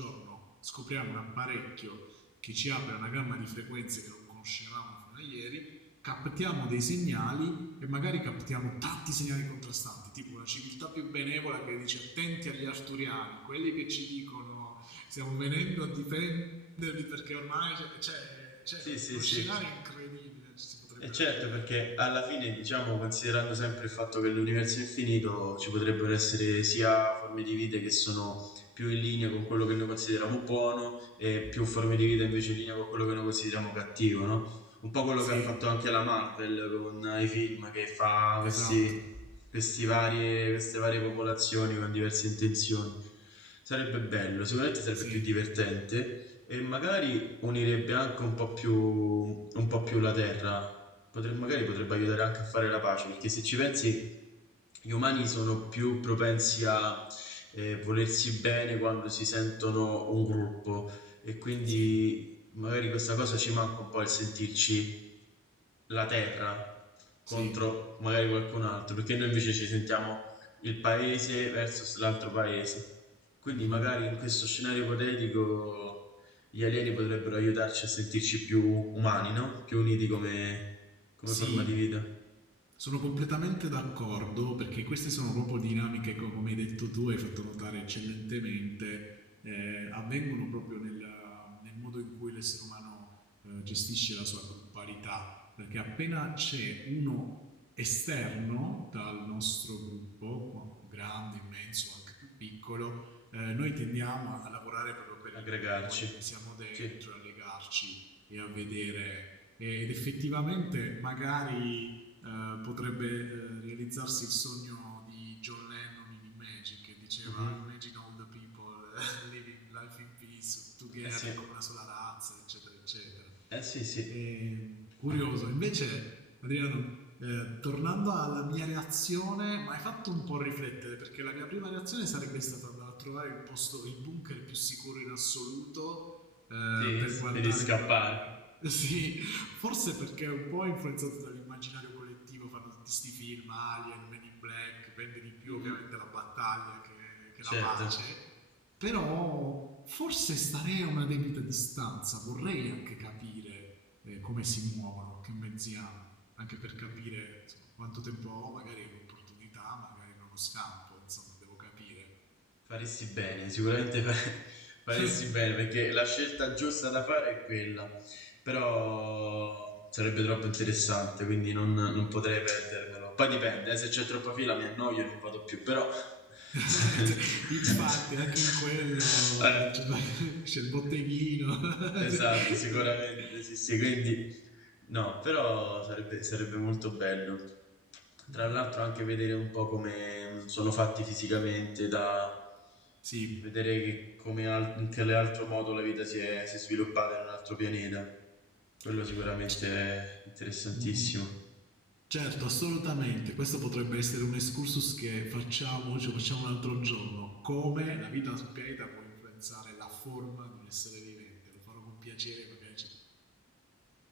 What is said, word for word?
giorno scopriamo un apparecchio che ci apre una gamma di frequenze che non conoscevamo fino a ieri, captiamo dei segnali e magari captiamo tanti segnali contrastanti, tipo una civiltà più benevola che dice attenti agli arturiani, quelli che ci dicono stiamo venendo a difenderli perché ormai c'è, c'è sì, sì, uno sì. scenario incredibile. Si potrebbe e certo, perché alla fine, diciamo, considerando sempre il fatto che l'universo è infinito, ci potrebbero essere sia forme di vita che sono più in linea con quello che noi consideriamo buono e più forme di vita invece in linea con quello che noi consideriamo cattivo, no? Un po' quello sì. che ha fatto anche la Marvel con i film, che fa questi, esatto. questi varie, queste varie popolazioni con diverse intenzioni. Sarebbe bello, sicuramente sarebbe sì. più divertente e magari unirebbe anche un po' più, un po' più la Terra. Potrebbe, magari potrebbe aiutare anche a fare la pace, perché se ci pensi gli umani sono più propensi a eh, volersi bene quando si sentono un gruppo, e quindi magari questa cosa ci manca un po', il sentirci la Terra contro sì. magari qualcun altro, perché noi invece ci sentiamo il paese versus l'altro paese, quindi magari in questo scenario ipotetico gli alieni potrebbero aiutarci a sentirci più umani, no? Più uniti come, come sì. forma di vita. Sono completamente d'accordo, perché queste sono proprio dinamiche, come hai detto tu, hai fatto notare eccellentemente, eh, avvengono proprio nel, nel modo in cui l'essere umano eh, gestisce la sua grupparità, perché appena c'è uno esterno dal nostro gruppo, grande, immenso, anche più piccolo, eh, noi tendiamo a lavorare proprio per aggregarci, siamo dentro, sì. a legarci e a vedere, ed effettivamente magari Uh, potrebbe uh, realizzarsi il sogno di John Lennon in Imagine, che diceva mm-hmm. imagine all the people uh, living life in peace together, eh sì. come una sola razza, eccetera eccetera. Eh sì sì. E, curioso. Invece Adriano, eh, tornando alla mia reazione, mi hai fatto un po' riflettere, perché la mia prima reazione sarebbe stata andare a trovare il posto, il bunker più sicuro in assoluto eh, sì, per guardare, devi scappare. Sì, forse perché è un po' influenzato dall'immaginario collettivo, fanno tutti questi film, Alien, Men in Black, vende di più ovviamente la battaglia che, che certo. la pace, però forse starei a una debita distanza, vorrei anche capire eh, come si muovono, che mezzi hanno, anche per capire insomma, quanto tempo ho, magari un'opportunità, magari non lo scampo, insomma devo capire. Faresti bene, sicuramente faresti bene, perché la scelta giusta da fare è quella, però sarebbe troppo interessante, quindi non, non potrei perdermelo. Poi dipende, eh, se c'è troppa fila mi annoio e non vado più, però infatti anche in quello eh. c'è il botteghino. Esatto, sicuramente sì, sì, quindi no, però sarebbe, sarebbe molto bello. Tra l'altro anche vedere un po' come sono fatti fisicamente, da sì. vedere che come al- in che altro modo la vita si è, si è sviluppata in un altro pianeta. Quello sicuramente è interessantissimo. Certo, assolutamente. Questo potrebbe essere un excursus che facciamo, cioè facciamo un altro giorno. Come la vita sul pianeta può influenzare la forma di un essere vivente. Lo farò con piacere, perché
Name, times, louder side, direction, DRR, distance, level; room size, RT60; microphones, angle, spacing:
voice 1, 0.0-5.7 6.0-21.5 35.2-35.5 38.4-39.0 44.9-45.3 61.7-61.9 67.3-67.6 73.5-73.9 81.3-81.7 82.8-89.0 89.4-93.1 93.4-97.3 97.8-102.0 102.4-108.0 108.3-109.2 109.6-111.9 112.2-123.3 124.1-126.1 126.4-126.9 127.2-136.1 136.5-138.3 138.6-148.2 148.8-153.7 154.0-156.1 156.4-157.4 157.8-159.0 159.3-162.1 164.9-165.3 176.5-182.9 183.2-183.5 188.3-188.6 193.0-193.4 199.1-199.6 200.7-201.2 202.1-212.9, right 2 dB, 55° right, 0 dB, 3.7 m, -37 dB
voice 2, 18.8-19.4 21.0-34.6 34.8-38.9 39.5-42.9 43.2-46.1 46.5-50.7 51.1-54.0 54.8-62.2 62.5-64.9 65.9-66.7 67.3-70.2 70.6-72.8 73.4-76.0 76.5-80.7 81.2-82.0 105.3-106.2 106.7-107.0 117.2-117.6 121.0-121.4 123.5-124.2 125.1-125.2 136.8-138.2 145.5-145.8 147.4-147.9 156.8-157.1 162.7-179.7 182.0-184.2 184.9-187.4 188.3-192.4 193.4-198.1 198.8-201.3, left 2 dB, 60° left, 2 dB, 2.8 m, -32 dB
26.0 x 19.5 x 2.2 m, 1.1 s
head